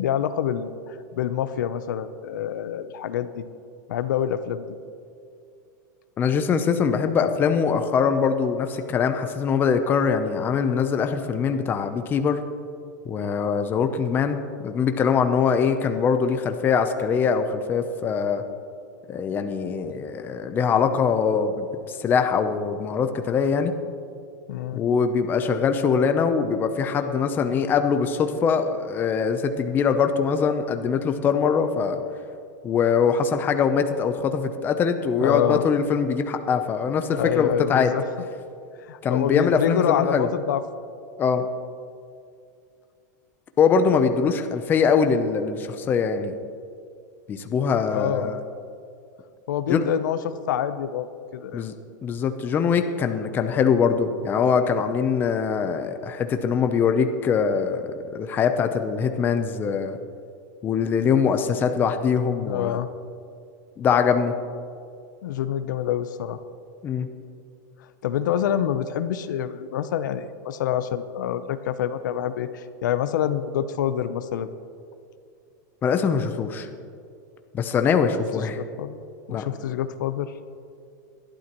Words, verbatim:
ليها علاقة بال... بالمافيا مثلا، آه، الحاجات دي. بحب أوي الأفلام دي. انا جيسون ستاثام بحب افلامه مؤخرا برضو نفس الكلام، حسيت ان هو بدأ يكرر، يعني عامل منزل اخر فيلمين بتاع بي كيبر وذا وركينج مان، الاتنين بيتكلموا عن ان هو ايه، كان برضو ليه خلفية عسكرية او خلفية في آه، يعني آه، ليها علاقة بالسلاح او مهارات قتالية يعني. مم. وبيبقى شغال شغلانة، وبيبقى في حد مثلا ايه قابله بالصدفة، آه، ست كبيرة جارته مثلا قدمت له فطار مرة، ف و- وحصل حاجة وماتت أو اتخطفت اتقتلت، ويقعد بقى طول اه، الفيلم بيجيب حقها، فنفس الفكرة ايوه ايوه بتتعاد. بالظبط. كان هما بيعمل أفلام بيتريجروا زمان على نقاط حلو. الضعف. اه، هو برضو ما بيدلوش خلفية قوي لل- للشخصية يعني، بيسيبوها. اه، هو جون بيبدأ ان هو شخص عادي برضه كده يعني. بز- بالظبط، جون ويك كان كان حلو برضو يعني، هو كانوا عاملين آه، حتة ان هم بيوريك آه، الحياة بتاعت الهيتمانز، آه، واللي ليهم مؤسسات لوحديهم، اه، وده عجبني. جون ويك جامد أوي الصراحة. مم. طب انت مثلا ما بتحبش مثلا، يعني مثلا عشان اقول لك افهمك انا بحب ايه، يعني مثلا جود فاذر مثلا. ما للأسف ما شفتوش، بس ناوي ما اشوفه شفتش جود يعني. فاذر؟ ما لا. شفتش جود فاذر؟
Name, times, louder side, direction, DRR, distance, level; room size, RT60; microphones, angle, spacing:
voice 1, 0.0-3.4 3.9-4.8 24.5-24.8 35.2-35.6 37.1-38.1 38.8-40.6 44.2-44.3 47.9-48.4 49.5-51.6 62.4-62.9 65.2-66.4 67.8-74.5 78.6-79.0 79.3-80.3, left 10 dB, 85° left, 12 dB, 0.7 m, -27 dB
voice 2, 6.2-12.4 13.0-18.4 19.1-23.7 24.7-32.0 32.6-37.9 39.0-40.3 41.2-41.4 43.6-46.3 47.3-48.4 49.7-49.8 51.5-51.7 52.0-57.8 58.1-60.0 60.6-62.8 63.8-64.3 66.8-67.1 75.8-76.7 77.5-78.6 79.3-79.5, left 6 dB, 20° left, 7 dB, 0.7 m, -22 dB
21.0 x 11.5 x 3.0 m, 2.4 s
supercardioid pair, 155°, 10 cm